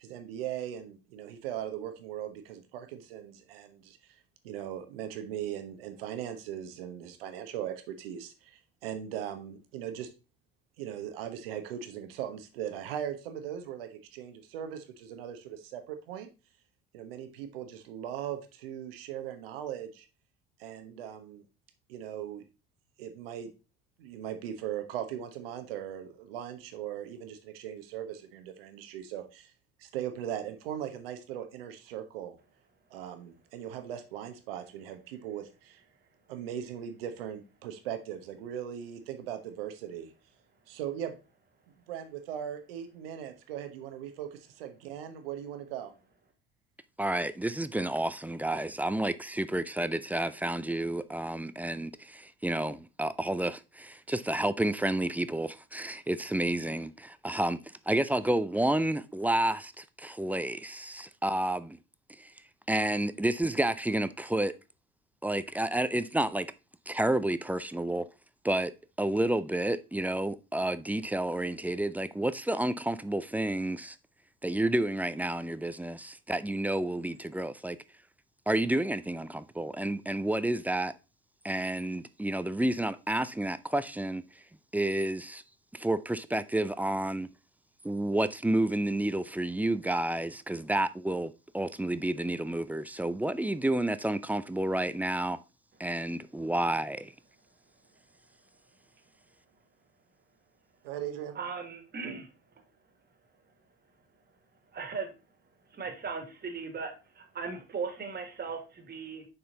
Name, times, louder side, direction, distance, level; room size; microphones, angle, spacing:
voice 1, 0.0-4.2 4.4-10.1 10.8-16.3 16.9-20.1 20.6-21.4 21.9-22.4 23.0-23.5 24.0-29.5 29.8-32.4 32.9-35.8 36.3-40.1 40.7-41.2 41.9-45.9 100.8-101.4, right 10 dB, 75° right, 1.0 m, -39 dB
voice 2, 47.0-61.8 62.2-62.3 62.7-64.5 65.2-66.5 66.9-68.1 68.4-68.7 69.0-74.0 74.4-77.8 78.5-80.9 81.4-84.2 84.7-85.4 85.7-87.3 87.8-95.4 95.8-97.1, right 1 dB, 5° right, 0.4 m, -30 dB
voice 3, 101.4-102.3 104.7-105.1 105.7-109.2, right 5 dB, 35° right, 1.8 m, -38 dB
6.7 x 4.4 x 3.8 m
hypercardioid pair, 60°, 30 cm